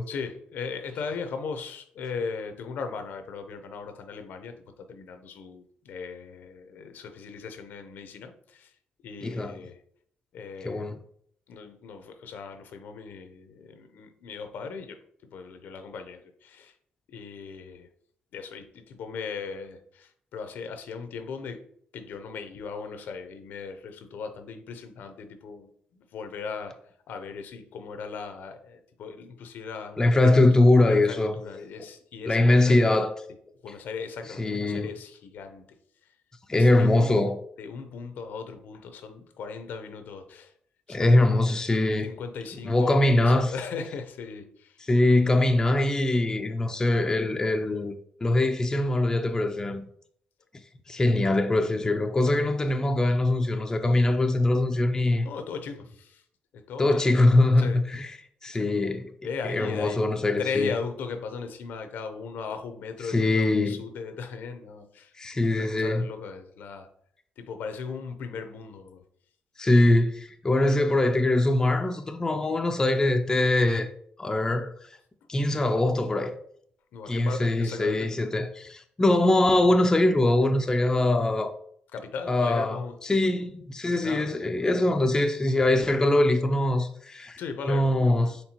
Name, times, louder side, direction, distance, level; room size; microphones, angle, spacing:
voice 1, 0.1-8.7 9.0-9.8 10.3-11.0 11.5-16.7 17.1-17.9 18.3-21.6 21.9-26.8 27.1-32.9 33.6-35.7 36.5-37.1 37.6-40.5 40.9-41.2 42.0-44.8 55.2-56.2 56.5-57.1 57.6-57.8 59.2-60.0 60.4-65.1 65.5-66.9 67.4-69.0 76.9-78.1 81.9-83.0 84.0-84.4 87.4-88.4, left 5 dB, 70° left, 0.6 m, -38 dB
voice 2, 9.2-9.5 10.6-11.0 30.0-31.3 32.3-33.1 34.4-34.9 36.5-37.4 40.9-42.1 42.6-43.5 44.9-49.8 50.9-55.3 56.8-58.1 58.4-59.1 59.5-60.7 63.1-63.8 65.2-66.0 69.6-73.9 74.2-74.7 75.3-76.4 77.1-81.5 82.3-87.4 87.7-88.4, left 2 dB, 20° left, 0.4 m, -22 dB
4.4 x 3.3 x 2.8 m
cardioid pair, 75°, 3 cm